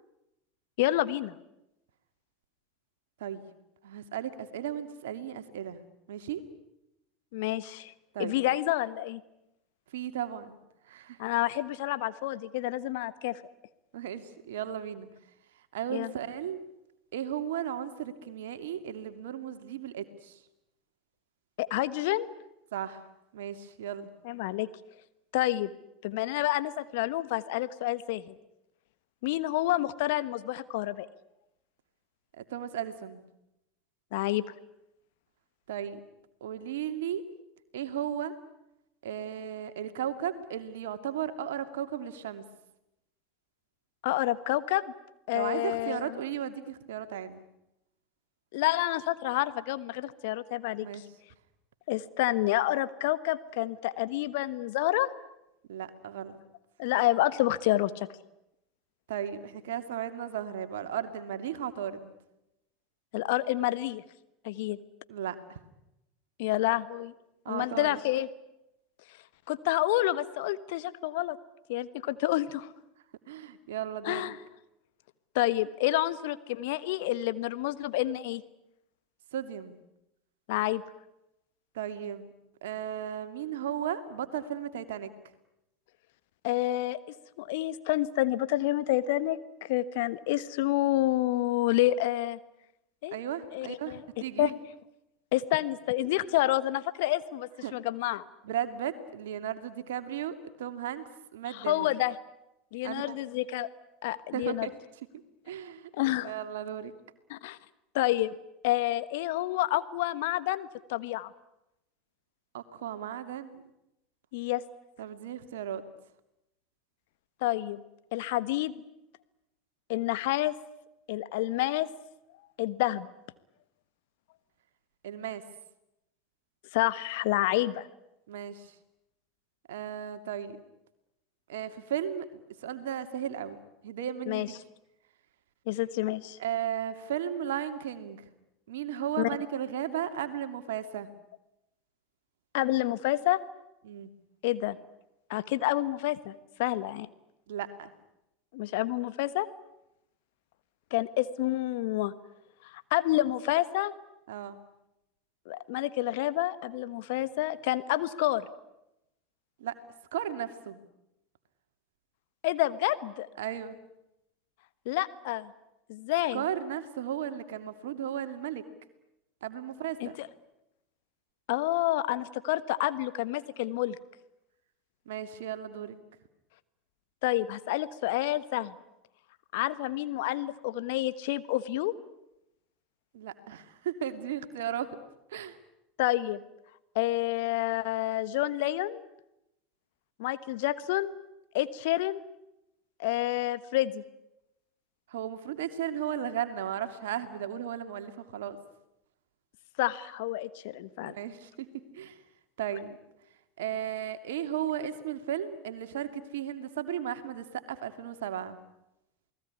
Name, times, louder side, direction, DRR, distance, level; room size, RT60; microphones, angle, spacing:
voice 1, 0.8-1.3 7.3-7.9 8.2-9.2 11.2-13.4 15.9-16.1 21.6-22.3 24.2-24.7 25.3-25.7 26.0-28.3 29.2-31.1 34.1-34.4 44.0-44.9 45.3-46.2 48.5-50.9 51.9-55.1 56.8-58.1 63.1-64.0 64.4-64.8 66.4-67.1 67.5-68.3 69.5-71.4 71.7-72.7 74.0-74.4 75.3-78.4 80.5-80.8 86.4-87.0 87.4-92.4 93.0-93.2 93.5-94.0 94.4-94.5 95.3-98.2 101.5-102.1 102.7-103.7 104.0-104.7 106.0-106.3 107.3-107.6 107.9-108.3 108.6-111.3 114.3-114.6 117.4-117.8 118.1-118.8 119.9-120.5 121.1-121.9 122.6-123.1 126.7-127.9 134.3-134.5 135.7-136.4 139.2-139.3 142.5-143.4 144.4-144.8 145.3-146.3 146.6-147.1 148.5-149.5 150.9-152.1 152.6-153.9 155.5-158.5 162.4-163.3 164.8-165.5 165.9-166.4 170.0-170.3 171.5-174.0 177.2-178.7 179.5-181.9 186.0-186.4 186.9-189.0 190.2-191.1 191.5-192.2 193.0-194.0 199.8-201.1, left 16 dB, 65° left, 14 dB, 1.3 m, -28 dB
voice 2, 3.8-5.8 6.1-6.4 8.1-8.4 9.9-10.6 10.9-11.2 13.9-15.1 15.7-16.6 17.1-20.4 22.7-23.0 23.3-24.1 32.4-33.2 35.7-36.0 36.4-37.3 37.7-38.3 39.0-42.4 45.3-47.4 50.8-51.0 55.7-56.4 59.1-62.1 65.1-65.6 67.4-68.0 73.3-74.3 79.3-79.8 81.7-82.3 82.6-85.1 93.1-94.5 97.6-97.7 98.4-102.0 102.8-103.2 104.3-104.7 105.5-105.9 106.2-106.9 112.5-113.6 115.0-115.8 125.0-125.4 128.3-128.8 129.7-130.6 131.5-133.6 133.8-134.5 136.4-138.2 138.7-141.1 143.8-144.1 147.5-147.9 154.3-154.6 159.6-159.8 160.1-160.8 163.4-163.8 166.3-168.7 169.4-170.1 175.1-176.0 183.1-184.9 185.3-185.6 195.1-198.6 201.0-202.2 202.6-203.0 203.6-208.6, right 10 dB, 70° right, 10 dB, 2.3 m, -35 dB
28.5 x 19.5 x 9.7 m, 0.88 s
figure-of-eight pair, 75°, 0 cm